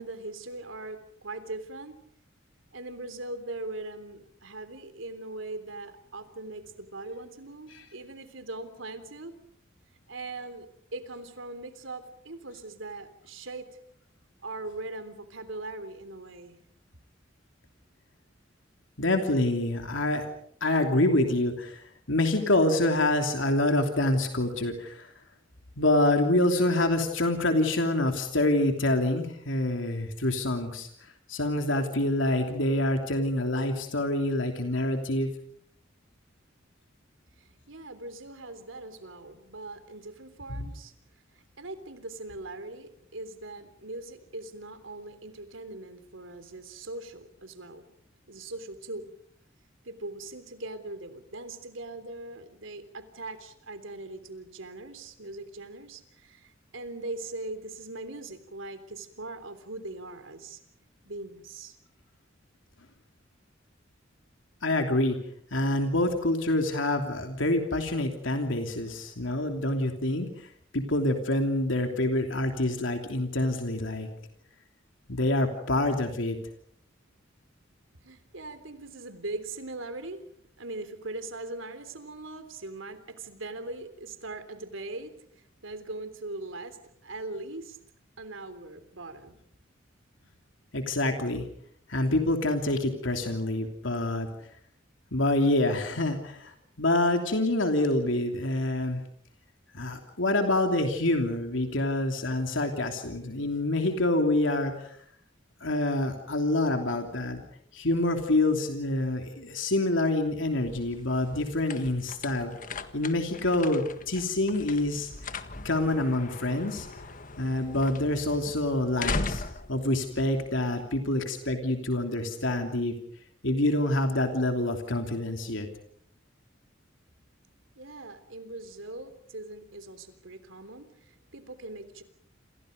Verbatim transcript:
The history are quite different. And in Brazil, they're rhythm heavy in a way that often makes the body want to move, even if you don't plan to. And it comes from a mix of influences that shaped our rhythm vocabulary in a way. Definitely, I I agree with you. Mexico also has a lot of dance culture, but we also have a strong tradition of storytelling uh, through songs. Songs that feel like they are telling a life story, like a narrative. Yeah, Brazil has that as well, but in different forms. And I think the similarity is that music is not only entertainment for us, it's social as well. It's a social tool. People will sing together, they will dance together, they attach identity to genres, music genres, and they say, this is my music, like it's part of who they are as beings. I agree, and both cultures have very passionate fan bases. No, don't you think? People defend their favorite artists like intensely, like they are part of it. Yeah, I think this is a big similarity. I mean, if you criticize an artist someone loves, you might accidentally start a debate that's going to last at least an hour bottom. Exactly, and people can take it personally, but but yeah, but changing a little bit. Uh, uh, what about the humor? Because and sarcasm in Mexico, we are uh, a lot about that. Humor feels uh, similar in energy but different in style. In Mexico, teasing is common among friends, uh, but there's also lines of respect that people expect you to understand if, if you don't have that level of confidence yet. Yeah, in Brazil, teasing is also pretty common. People can make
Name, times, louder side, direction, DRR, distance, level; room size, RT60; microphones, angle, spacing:
voice 1, 0.0-1.9 2.7-9.4 10.1-13.8 14.4-16.6 37.4-40.9 41.6-47.9 48.3-49.1 49.8-60.6 61.1-61.8 78.0-80.2 80.6-87.8 88.2-89.4 127.8-132.0, right 2 dB, 90° right, 11 dB, 3.5 m, -40 dB
voice 2, 19.0-20.2 20.6-21.8 22.1-25.1 25.8-30.9 31.3-35.3 64.6-65.2 65.5-70.5 70.7-74.1 75.1-76.4 90.7-91.5 91.9-94.3 95.1-99.0 99.7-105.0 105.6-107.4 107.7-112.5 112.9-115.1 115.6-116.9 117.4-119.4 119.7-122.9 123.4-125.7, left 1 dB, 75° left, 4 dB, 3.1 m, -26 dB
sound 1, 110.3-121.0, left 3 dB, 45° left, 1.6 m, -39 dB
29.0 x 27.5 x 5.3 m, 0.63 s
head